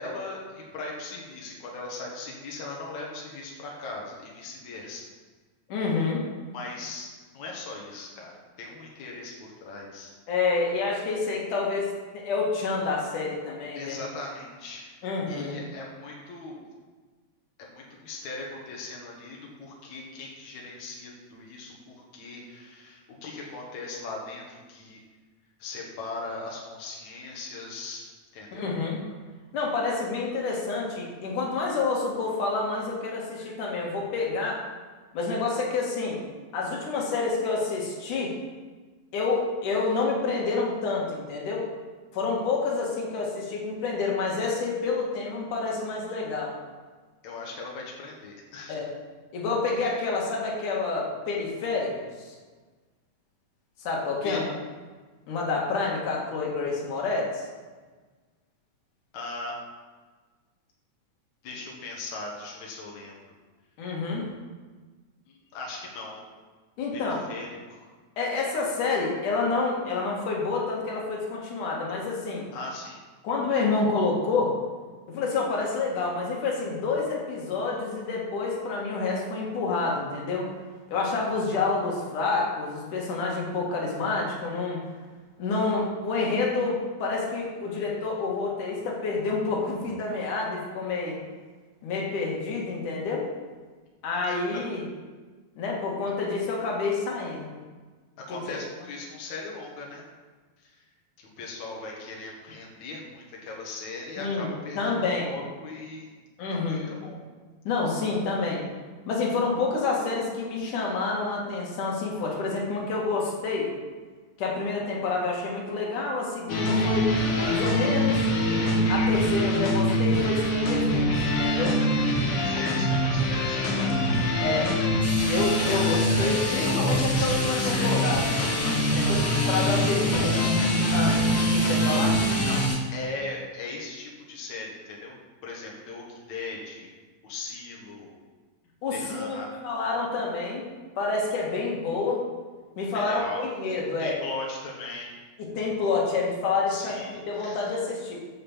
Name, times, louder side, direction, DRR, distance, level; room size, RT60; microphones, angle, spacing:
voice 1, 0.0-5.0 6.5-7.1 7.3-8.3 8.6-10.1 13.7-15.0 15.3-16.6 17.6-25.0 25.6-28.1 28.3-28.7 47.2-48.7 54.2-54.4 59.1-59.5 61.4-63.1 65.3-66.2 67.3-67.9 72.5-73.0 94.3-94.4 98.3-100.0 100.6-100.7 101.2-104.9 105.2-106.1 106.5-107.2 122.4-124.0 125.6-127.9 129.0-129.4 132.5-135.1 135.4-136.9 137.2-138.2 138.9-139.5 142.9-143.5 144.0-145.1 146.7-147.6, left 3 dB, 70° left, -2 dB, 2.9 m, -38 dB
voice 2, 5.7-6.2 10.3-14.0 15.0-15.6 28.5-29.0 29.5-34.6 35.1-36.2 36.5-38.3 39.1-41.6 42.1-46.5 48.7-48.9 49.3-52.3 53.8-54.5 55.3-57.5 63.8-64.2 66.8-67.2 68.2-72.5 73.2-74.5 75.1-80.5 80.9-84.8 85.4-91.2 91.8-93.3 94.0-94.9 95.6-97.5 98.3-98.6 104.2-104.5 104.8-105.3 106.4-106.9 107.6-108.6 109.1-113.7 114.4-118.3 118.9-121.8 124.4-124.7 125.3-128.4 128.9-130.5 130.9-131.2 131.5-132.2 138.8-140.7 141.0-142.2 142.8-144.1 145.4-148.2, left 4 dB, 85° left, -2 dB, 3.3 m, -28 dB
sound 1, 116.5-132.7, equal, 45° left, 1.7 m, -24 dB
sound 2, 125.0-132.8, equal, 10° left, 1.0 m, -34 dB
11.0 x 5.9 x 7.4 m, 1.4 s
omnidirectional pair, 3.5 m